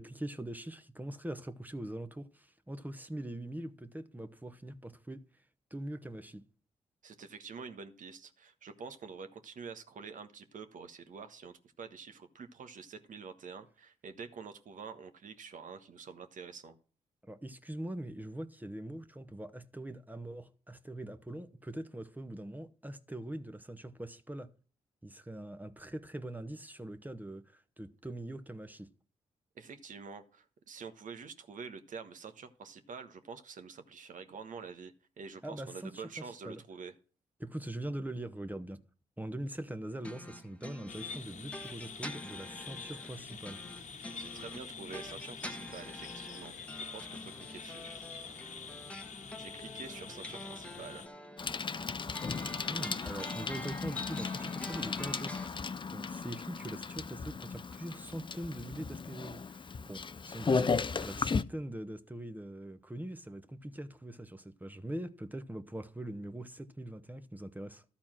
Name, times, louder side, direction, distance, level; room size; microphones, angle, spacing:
voice 1, 0.0-5.2 5.7-6.5 17.3-24.5 25.0-28.9 35.4-36.6 37.4-38.8 39.2-43.6 52.7-67.8, right 1 dB, 10° right, 1.0 m, -42 dB
voice 2, 7.0-16.8 29.5-36.9 44.2-48.0 49.4-51.0 51.5-51.6, right 5 dB, 60° right, 1.3 m, -47 dB
sound 1, 40.0-55.5, left 1 dB, 10° left, 1.2 m, -47 dB
sound 2, 40.9-51.1, left 5 dB, 55° left, 1.4 m, -46 dB
Bicycle, 51.4-61.4, left 4 dB, 35° left, 0.6 m, -35 dB
12.0 x 4.4 x 7.3 m
supercardioid pair, 50°, 15 cm